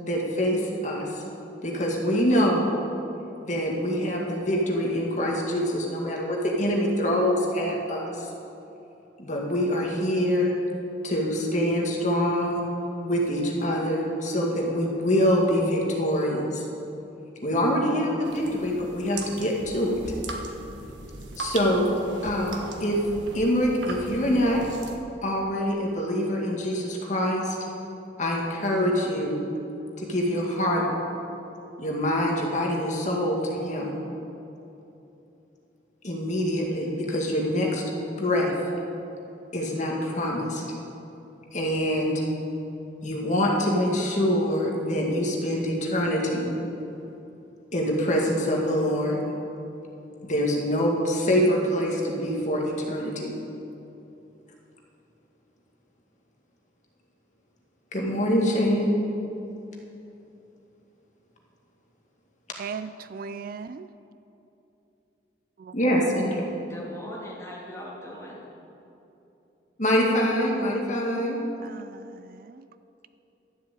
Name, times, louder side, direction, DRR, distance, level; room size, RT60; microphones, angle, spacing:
voice 1, 0.0-1.2 1.6-2.7 3.4-8.3 9.2-10.5 11.0-12.6 13.0-16.6 17.4-20.0 21.4-21.9 22.2-23.0 23.3-24.6 25.2-27.6 28.2-29.4 30.0-30.8 31.8-33.9 36.0-37.8 38.2-38.5 39.5-40.6 41.5-42.2 43.0-46.5 47.7-49.2 50.2-53.3 57.9-59.0 65.7-66.4 69.8-71.4, equal, 40° left, -1 dB, 2.1 m, -25 dB
sound 1, 18.2-25.0, right 3 dB, 80° right, 1.3 m, -39 dB
voice 2, 62.6-63.9 65.6-66.2 66.4-66.6 71.6-72.7, right 5 dB, 50° right, 13 dB, 0.3 m, -39 dB
voice 3, 66.7-68.5, equal, 15° left, -4 dB, 2.5 m, -39 dB
12.5 x 7.5 x 8.4 m, 2.9 s
head